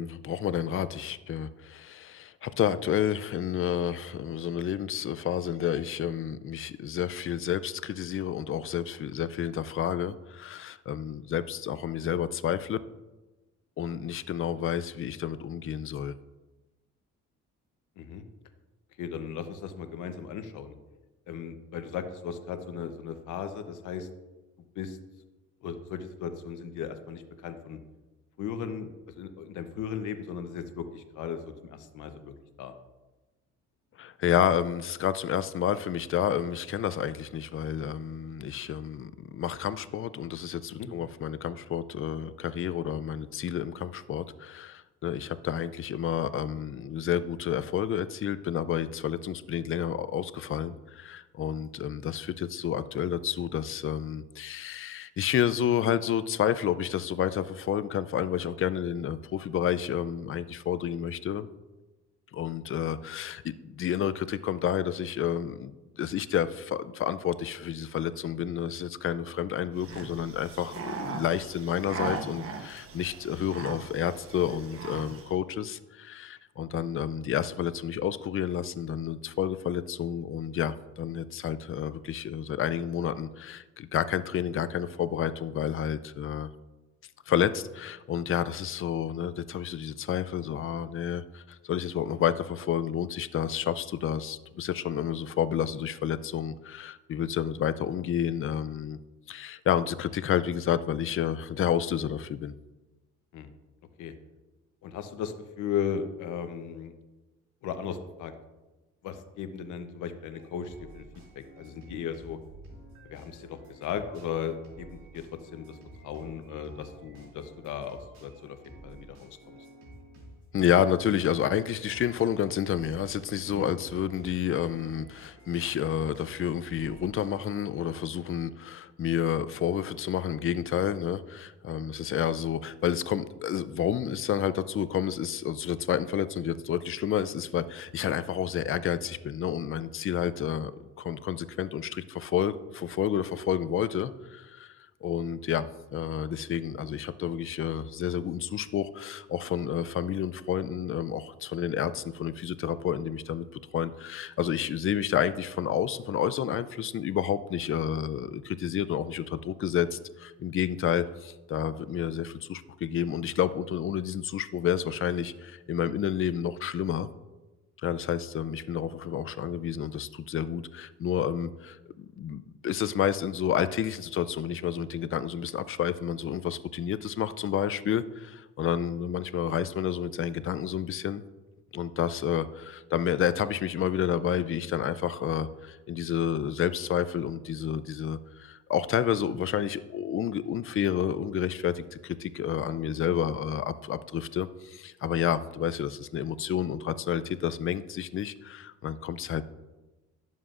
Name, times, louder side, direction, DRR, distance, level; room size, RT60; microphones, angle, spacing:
voice 1, 0.0-12.8 13.8-16.1 34.0-61.5 62.3-86.5 87.3-99.0 99.3-102.5 120.5-140.7 141.0-144.7 145.0-153.4 153.7-167.1 167.8-181.2 181.7-199.4, left 9 dB, 45° left, 14 dB, 0.4 m, -30 dB
voice 2, 19.0-20.7 21.3-24.1 24.8-25.0 25.6-27.8 28.4-32.7 40.8-40.9 103.3-103.5 104.0-104.1 104.8-106.9 107.6-108.3 109.0-111.0 111.3-112.4 113.0-115.8 116.0-119.6 123.5-123.7, left 8 dB, 80° left, 9 dB, 0.8 m, -36 dB
sound 1, 69.8-75.3, right 4 dB, 50° right, 0.9 m, -39 dB
beat snickers, 110.3-127.6, right 2 dB, 80° right, 2.8 m, -52 dB
11.0 x 7.2 x 2.5 m, 1.1 s
cardioid pair, 90°, 30 cm